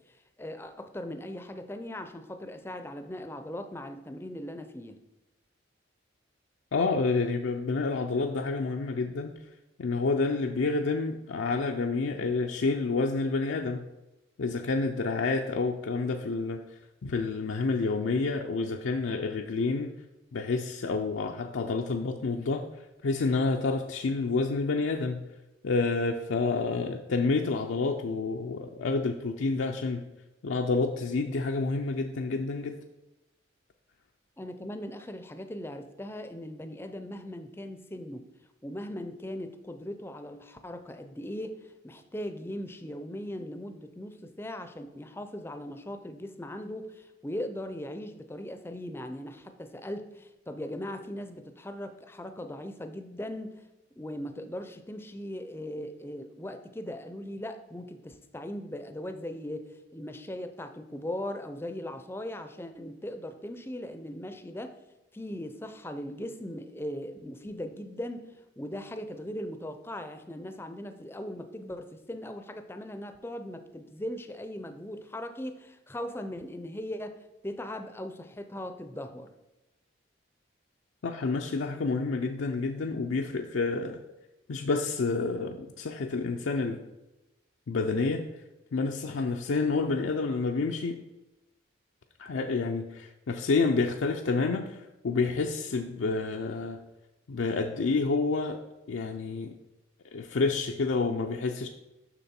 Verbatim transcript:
اكتر من اي حاجه تانية عشان خاطر اساعد على بناء العضلات مع التمرين اللي انا فيه. اه يعني ب- بناء العضلات ده حاجة مهمة جدا، ان هو ده اللي بيخدم على جميع آه، شيل وزن البني ادم، اذا كان الدراعات او الكلام ده في ال- في المهام اليومية، واذا كان الرجلين بحيث او حتى عضلات البطن والظهر بحيث انها تعرف تشيل وزن البني ادم. آه، فتنمية العضلات واخد البروتين ده عشان العضلات تزيد، دي حاجة مهمة جدا جدا جدا. انا كمان من اخر الحاجات اللي عرفتها ان البني ادم مهما كان سنه ومهما كانت قدرته على الحركه قد ايه، محتاج يمشي يوميا لمده نص ساعه عشان يحافظ على نشاط الجسم عنده ويقدر يعيش بطريقه سليمه. يعني انا حتى سالت، طب يا جماعه في ناس بتتحرك حركه ضعيفه جدا وما تقدرش تمشي آه، آه، وقت كده، قالوا لي لا، ممكن تستعين بادوات زي المشاية بتاعت الكبار أو زي العصاية عشان تقدر تمشي، لأن المشي ده فيه صحة للجسم آه، مفيدة جدا. وده حاجة كانت غير المتوقعة. يعني احنا الناس عندنا في أول ما بتكبر في السن أول حاجة بتعملها إنها بتقعد ما بتبذلش أي مجهود حركي خوفا من إن هي تتعب أو صحتها تتدهور. صح، المشي ده حاجة مهمة جدا جدا، وبيفرق في مش بس آه، صحة الإنسان البدنية، كمان الصحة النفسية. إن هو البني آدم لما بيمشي ح- يعني نفسيا بيختلف تماما، وبيحس ب بقد إيه هو يعني فريش كده، وما بيحسش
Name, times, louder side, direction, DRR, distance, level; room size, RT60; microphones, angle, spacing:
voice 1, 0.0-5.0 34.4-38.3 38.6-53.6 53.9-64.7 65.1-77.2 77.4-79.3, left 1 dB, 10° left, 9 dB, 0.4 m, -39 dB
voice 2, 6.7-9.3 9.8-13.8 14.4-16.6 17.0-19.9 20.3-25.2 25.6-30.0 30.4-32.8 81.0-84.0 84.5-86.8 87.7-88.3 88.7-91.0 92.2-96.8 97.3-98.6 98.9-99.5 100.1-101.7, left 3 dB, 80° left, 3 dB, 0.5 m, -29 dB
6.9 x 5.9 x 4.3 m, 0.99 s
head